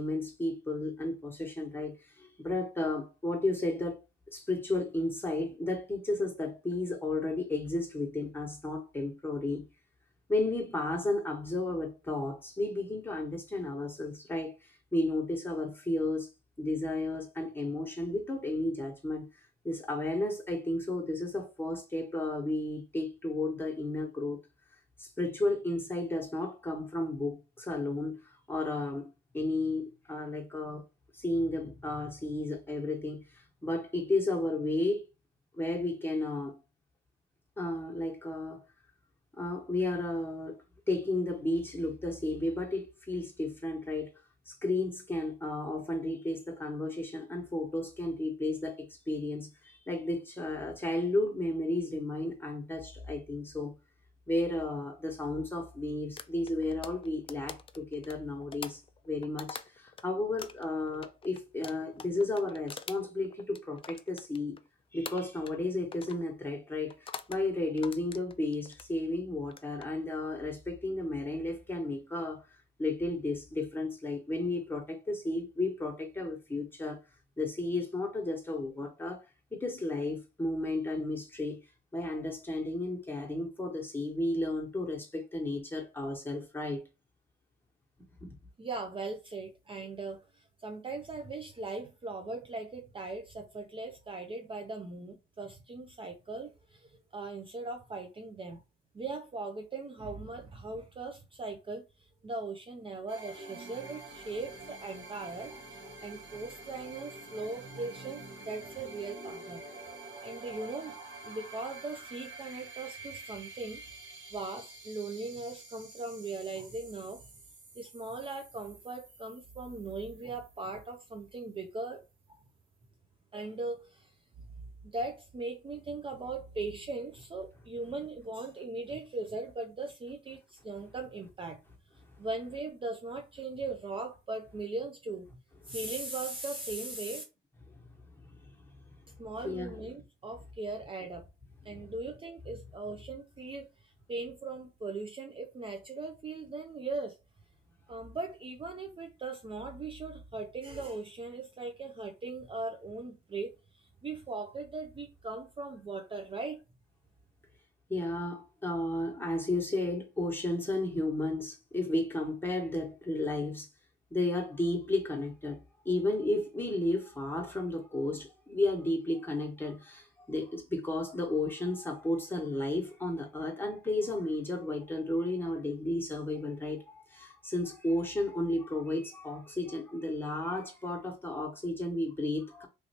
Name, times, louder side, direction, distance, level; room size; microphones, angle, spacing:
voice 1, 0.0-4.0 4.3-9.6 10.3-14.5 14.9-16.3 16.6-19.3 19.6-24.4 25.0-28.2 28.5-30.8 31.1-33.2 33.6-35.0 35.6-36.6 37.6-38.6 39.4-44.1 44.5-53.7 54.3-58.8 59.1-64.6 64.9-72.4 72.8-77.0 77.4-79.2 79.5-81.6 81.9-86.8 88.2-88.3 137.7-137.8 139.4-139.7 157.9-163.7 164.1-182.7, left 2 dB, 10° left, 1.2 m, -33 dB
sound 1, 56.2-60.0 60.4-64.7 65.0-65.6 65.9-66.2 66.9-67.4 67.8-68.9 69.4-69.9, left 6 dB, 25° left, 0.3 m, -44 dB
voice 2, 88.6-98.6 98.9-101.8 102.2-109.6 110.1-113.8 114.3-117.3 117.8-122.0 123.3-124.1 124.8-131.6 132.2-135.4 135.6-137.2 139.2-141.3 141.6-147.2 147.9-153.5 154.0-156.6, right 3 dB, 25° right, 0.5 m, -39 dB
sound 2, 103.1-121.5, right 2 dB, 65° right, 1.4 m, -48 dB
3.2 x 2.7 x 2.8 m
cardioid pair, 90°, 20 cm